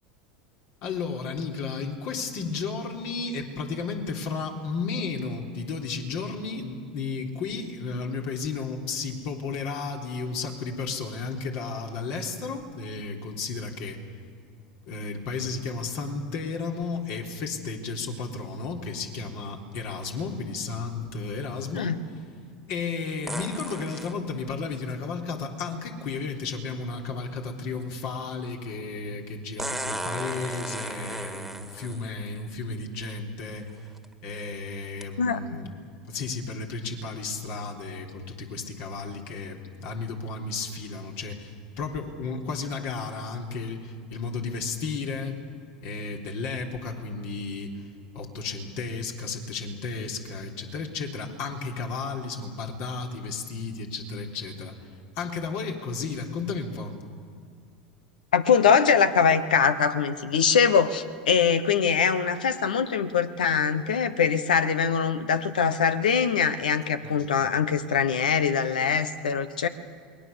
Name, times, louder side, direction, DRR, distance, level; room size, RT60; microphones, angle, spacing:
voice 1, 0.8-14.0 14.9-21.9 22.7-33.7 34.2-45.4 45.8-47.8 48.1-54.7 55.2-56.9 67.0-67.2, left 4 dB, 60° left, 1 dB, 3.5 m, -33 dB
sound 1, 23.3-24.2 26.2-26.3 29.6-32.1 33.0-33.1 33.8-34.0 35.0-35.1, right 1 dB, ahead, 1.9 m, -35 dB
voice 2, 35.2-35.6 58.3-69.7, left 6 dB, 85° left, 12 dB, 1.1 m, -23 dB
28.0 x 21.0 x 6.9 m, 2.2 s
hypercardioid pair, 90°, 4 cm